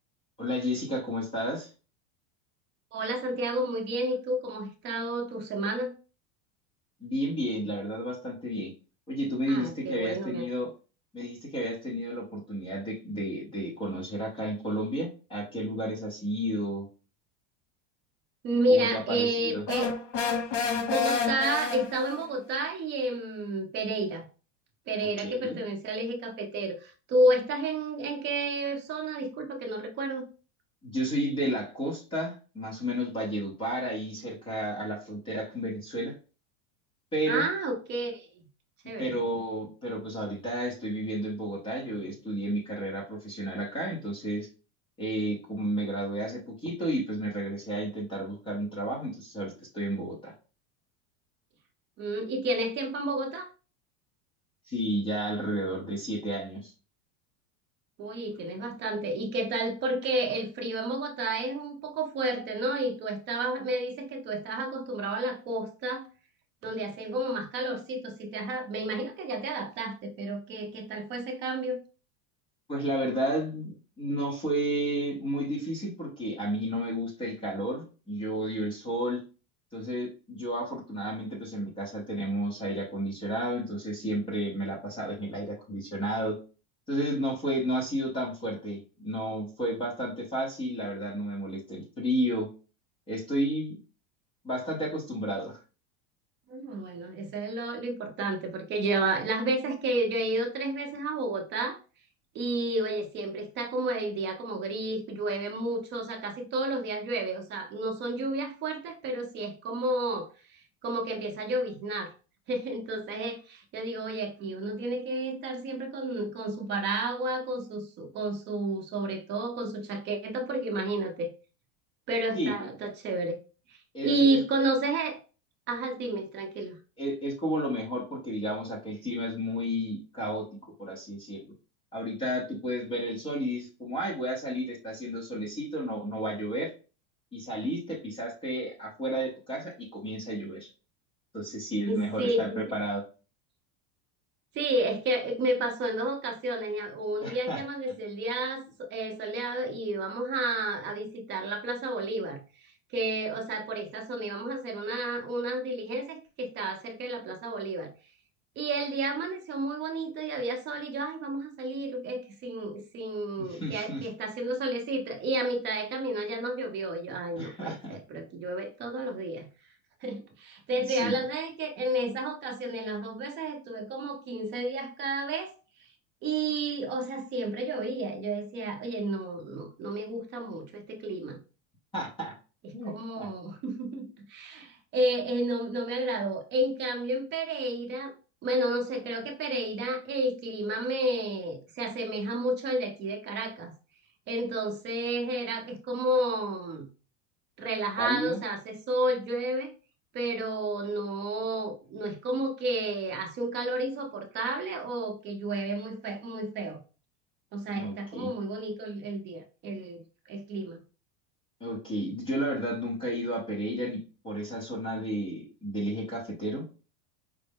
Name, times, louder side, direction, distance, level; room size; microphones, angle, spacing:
voice 1, 0.4-1.7 7.0-8.7 9.1-10.7 11.1-16.9 18.7-19.6 25.2-25.6 30.8-36.1 37.1-37.5 39.0-44.5 45.0-50.3 54.7-56.7 72.7-79.2 79.7-86.4 86.9-92.5 93.1-93.8 94.4-95.6 122.3-122.5 123.9-124.4 127.0-130.4 130.8-131.4 131.9-136.7 137.3-140.7 141.3-143.0 147.2-147.6 163.4-164.0 167.4-168.0 170.9-171.2 181.9-182.4 182.7-183.3 198.0-198.4 207.7-208.3 211.6-216.6, equal, 15° left, 0.8 m, -32 dB
voice 2, 2.9-5.9 9.5-10.5 18.4-19.9 20.8-24.3 24.9-30.3 37.3-38.4 38.8-39.2 52.0-53.5 58.0-66.1 66.6-71.8 96.5-101.8 102.3-112.1 112.5-121.3 122.1-123.4 123.7-123.8 124.0-125.2 125.7-126.8 141.8-142.6 144.5-157.9 158.6-169.5 170.0-175.5 176.2-181.4 182.9-188.2 188.4-193.7 194.3-196.9 197.6-199.7 200.1-206.8 207.5-210.0 210.3-210.8, right 1 dB, 30° right, 0.7 m, -31 dB
sound 1, 19.7-22.3, left 6 dB, 80° left, 1.0 m, -29 dB
5.0 x 2.0 x 3.5 m
supercardioid pair, 160°, 36 cm